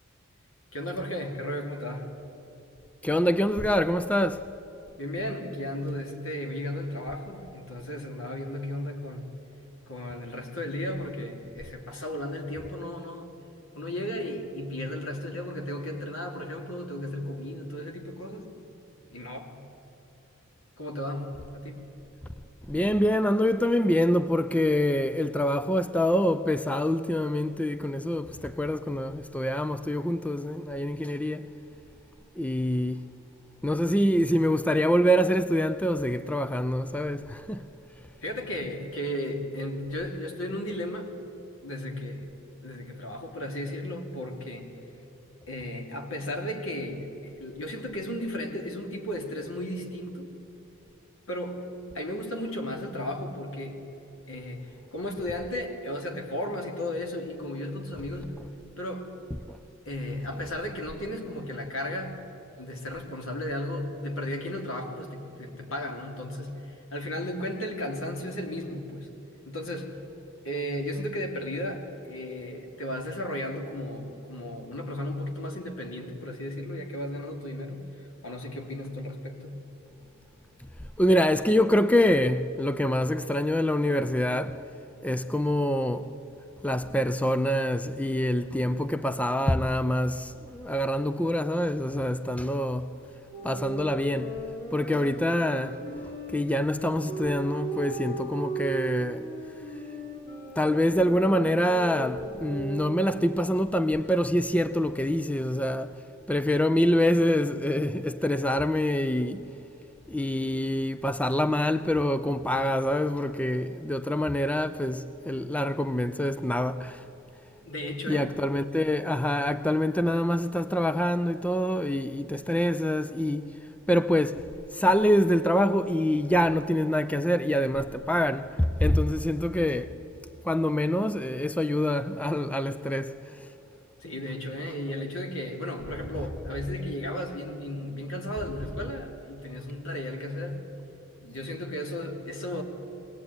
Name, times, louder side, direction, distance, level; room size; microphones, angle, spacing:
voice 1, 0.7-2.1 5.0-9.3 9.9-13.3 13.7-18.5 19.1-19.5 20.8-21.9 38.2-41.1 41.6-42.3 42.6-44.7 45.5-50.3 51.3-53.9 54.3-58.3 58.8-59.1 59.8-62.2 62.6-69.1 69.4-69.9 70.4-79.6 117.6-118.3 134.0-140.6 141.2-142.6, left 1 dB, 80° left, 3.2 m, -34 dB
voice 2, 3.0-4.5 22.7-31.5 32.4-33.1 33.6-37.7 59.5-59.6 81.0-84.6 85.0-86.1 86.6-93.0 93.4-94.4 94.7-95.9 96.3-99.2 100.6-106.0 106.3-109.4 110.1-117.1 118.1-130.0 130.4-133.5, equal, 5° left, 0.5 m, -25 dB
sound 1, 93.3-103.3, right 3 dB, 45° left, 7.4 m, -37 dB
22.5 x 18.5 x 9.6 m
head